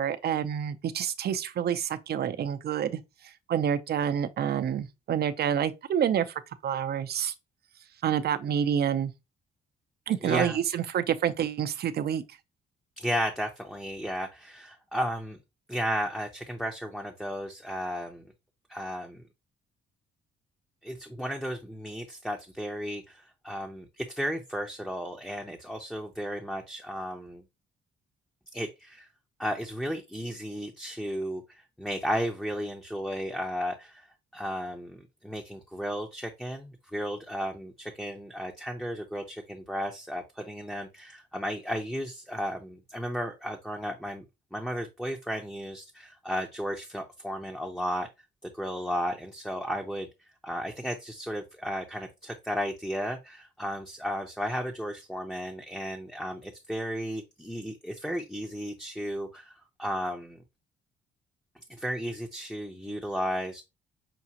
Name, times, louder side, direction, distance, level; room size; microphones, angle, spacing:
voice 1, 0.0-3.0 3.5-7.3 8.0-9.1 10.1-12.2, right 9 dB, 55° right, 0.6 m, -28 dB
voice 2, 10.2-10.6 13.0-15.4 15.7-18.2 18.7-19.2 20.8-27.4 28.5-29.1 29.4-34.1 34.3-44.2 44.5-48.1 48.5-50.1 50.4-60.4 61.7-63.6, equal, ahead, 0.7 m, -34 dB
5.9 x 2.4 x 2.8 m
cardioid pair, 90°, 20 cm